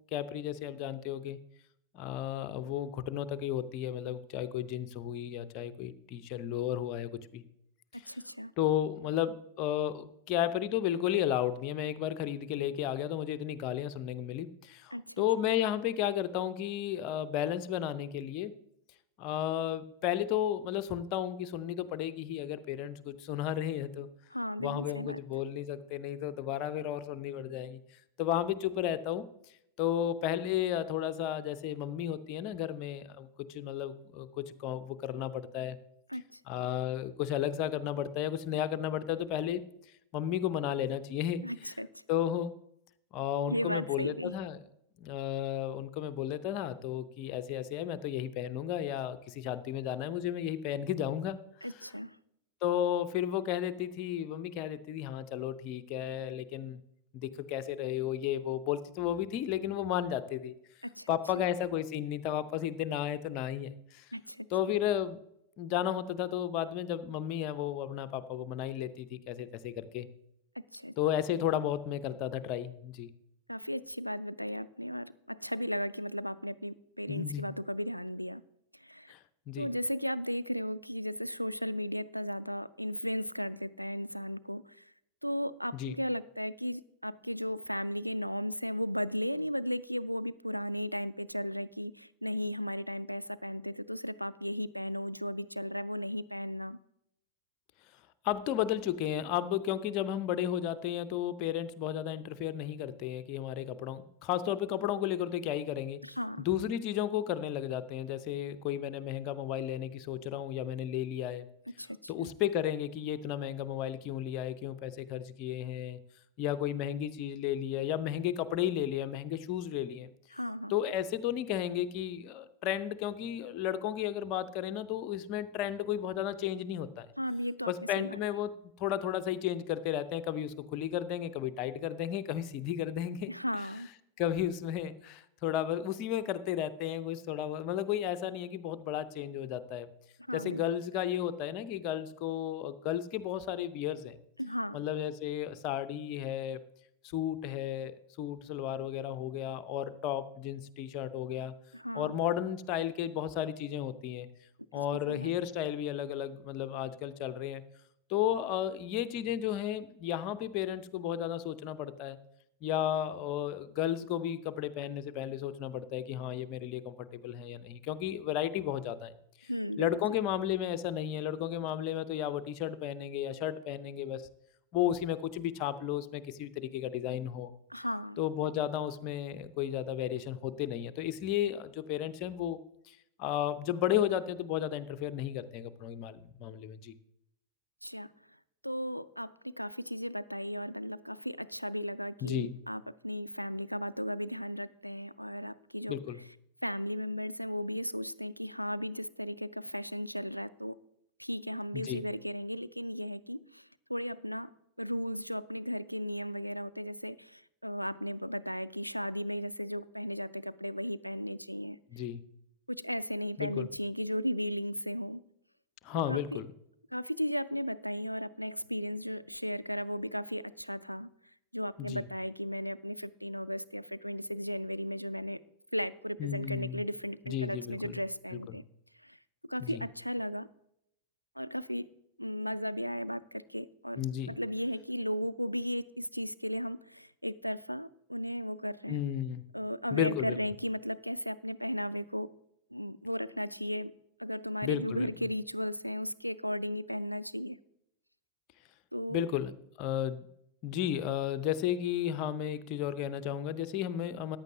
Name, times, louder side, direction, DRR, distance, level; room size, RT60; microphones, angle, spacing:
voice 1, 0.1-1.4 1.9-7.4 7.9-8.0 8.6-18.5 19.2-24.1 24.6-27.8 28.2-29.2 29.8-35.8 36.5-39.6 40.1-41.4 42.1-42.5 43.1-44.6 45.0-51.4 52.6-56.8 57.1-60.5 61.1-64.1 64.5-65.2 65.6-70.1 71.0-73.1 77.1-77.5 79.1-79.2 79.5-79.7 85.7-86.0 98.2-106.0 106.4-111.5 112.1-116.0 116.4-120.1 120.7-127.1 127.7-128.5 128.8-133.3 134.2-139.9 140.3-144.2 144.7-146.6 147.1-151.5 151.9-154.3 154.7-157.6 158.1-162.2 162.6-169.1 169.4-169.5 169.8-174.2 174.7-177.5 178.2-182.6 182.9-186.9 192.2-192.5 195.9-196.2 201.7-202.0 211.9-212.2 213.4-213.7 215.8-216.5 221.8-222.1 226.2-226.8 227.3-228.0 228.3-228.6 229.6-229.8 234.0-234.4 238.9-239.4 239.9-240.4 244.6-245.1 249.1-249.5 249.8-250.3 250.6-254.4, left 11 dB, 40° left, 12 dB, 0.6 m, -33 dB
voice 2, 7.9-8.5 14.9-15.2 15.4-15.5 24.3-25.2 36.1-36.4 41.4-41.9 43.5-44.3 51.6-52.2 60.8-61.4 64.1-64.5 70.6-70.9 73.5-78.4 78.8-79.1 79.6-84.9 85.2-96.8 106.0-106.4 111.7-112.3 120.3-120.8 127.2-128.1 133.3-133.9 140.3-140.6 144.4-144.8 151.7-152.1 154.9-155.3 169.5-169.9 177.7-178.2 187.8-188.1 188.6-196.0 196.6-200.8 201.2-204.5 204.8-211.8 212.7-215.2 216.1-216.4 216.9-221.1 221.5-225.4 225.7-228.6 229.0-229.2 229.5-230.5 231.4-231.9 232.2-239.0 239.5-242.3 242.7-243.9 244.2-247.6 248.9-249.3, equal, 90° left, 17 dB, 0.3 m, -35 dB
14.5 x 10.0 x 2.7 m, 0.77 s
figure-of-eight pair, 90°, 0 cm